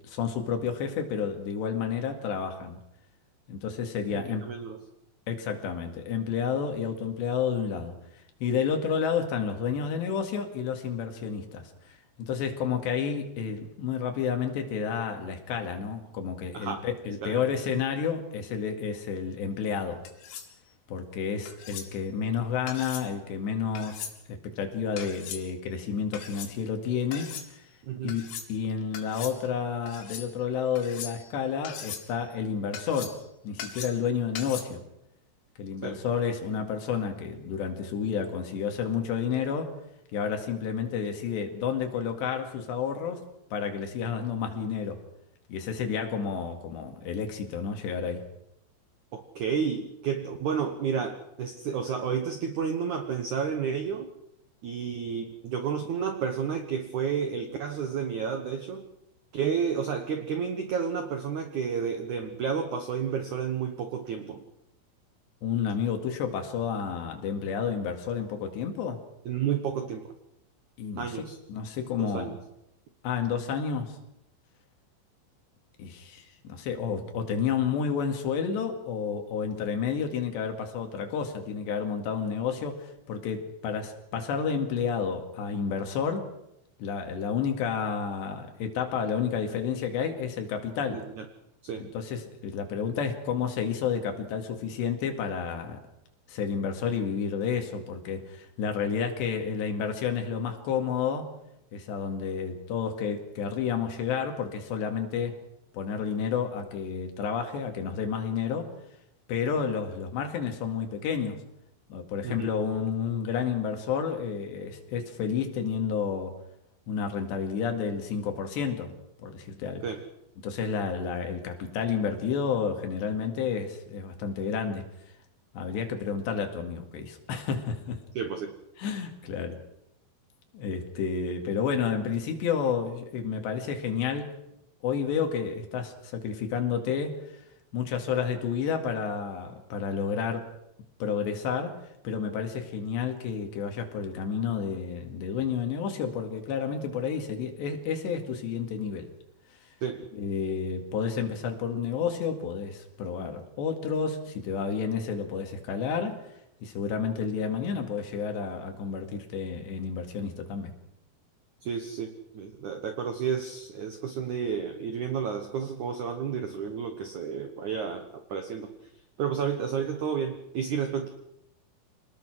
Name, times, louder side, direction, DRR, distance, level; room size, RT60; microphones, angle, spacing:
voice 1, 0.1-2.8 3.5-4.5 5.3-8.0 8.4-20.0 20.9-27.7 28.0-33.2 33.4-34.8 35.6-39.8 40.1-43.2 43.5-45.0 45.5-48.2 65.4-69.0 70.8-71.2 71.5-72.3 73.0-74.0 75.8-86.3 86.8-91.0 91.8-95.8 96.3-101.4 101.7-105.4 105.7-108.7 109.3-111.4 111.9-116.4 116.9-118.9 119.2-119.8 120.4-124.9 125.5-128.0 128.8-129.6 130.5-134.3 134.8-137.2 137.7-140.5 141.0-149.1 150.1-156.2 156.6-160.7, left 6 dB, 65° left, 4 dB, 4.2 m, -30 dB
voice 2, 4.1-4.8 16.5-16.8 17.2-17.4 27.9-28.1 35.8-36.0 49.1-54.1 54.6-58.9 59.3-64.4 69.2-70.1 71.0-71.4 72.0-72.4 90.9-91.2 91.6-91.9 112.2-112.5 119.8-120.0 128.1-128.5 149.8-150.0 161.6-168.7 169.2-171.1, right 7 dB, 80° right, 7 dB, 1.7 m, -31 dB
sound 1, 20.1-20.5 21.5-21.9 22.7-23.1 23.8-24.2 25.0-25.4 26.1-26.5 27.1-27.5 28.1-28.5 28.9-29.4 29.9-30.3 30.8-31.3 31.7-32.1 32.7-33.2 33.6-34.1 34.4-34.6, left 8 dB, 85° left, 4.8 m, -39 dB
26.0 x 19.5 x 6.3 m, 0.83 s
omnidirectional pair, 5.6 m